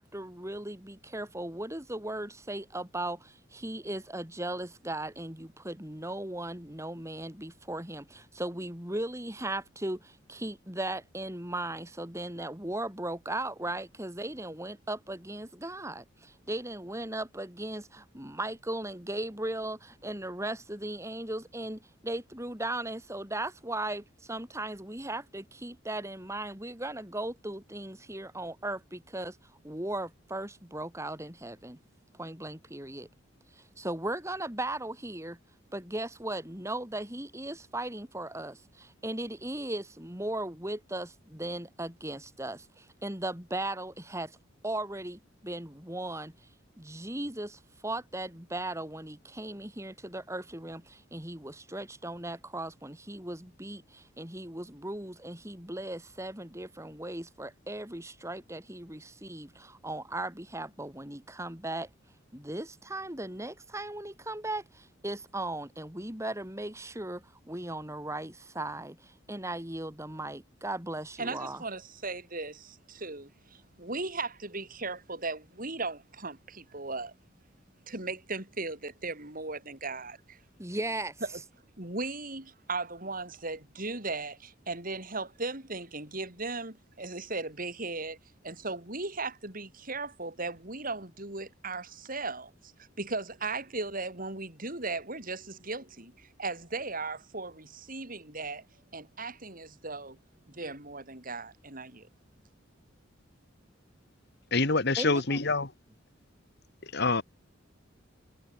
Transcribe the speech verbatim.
to really be careful. What does the word say about he is a jealous God and you put no one, no man before him? So we really have to keep that in mind. So then that war broke out, right? Because they didn't went up against God. They didn't went up against Michael and Gabriel and the rest of the angels, and they threw down. And so that's why sometimes we have to keep that in mind. We're going to go through things here on earth because war first broke out in heaven, point blank period. So we're going to battle here, but guess what? Know that he is fighting for us, and it is more with us than against us. And the battle has already been won. Jesus fought that battle when he came in here into the earthly realm, and he was stretched on that cross, when he was beat and he was bruised and he bled seven different ways for every stripe that he received on our behalf. But when he come back this time, the next time when he come back, it's on, and we better make sure we on the right side. And I yield the mic. God bless you all. And I just want to say this too. We have to be careful that we don't pump people up to make them feel that they're more than God. Yes. We are the ones that do that and then help them think and give them, as they said, a big head. And so we have to be careful that we don't do it ourselves, because I feel that when we do that, we're just as guilty as they are for receiving that and acting as though they're more than God. And I yield. And you know what that shows me, y'all? Uh,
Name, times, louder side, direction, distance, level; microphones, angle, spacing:
voice 1, 0.0-29.4 29.6-31.8 32.2-33.1 33.5-35.4 35.7-44.4 44.6-46.3 46.8-61.9 62.3-71.6 80.6-81.2 105.0-105.4, right 1 dB, 15° right, 5.1 m, -37 dB
voice 2, 71.2-77.1 77.9-80.4 81.8-88.2 88.4-92.7 93.0-98.7 98.9-100.2 100.5-102.1, right 3 dB, 45° right, 7.4 m, -37 dB
voice 3, 104.5-105.7 106.9-107.2, left 3 dB, 55° left, 2.2 m, -26 dB
head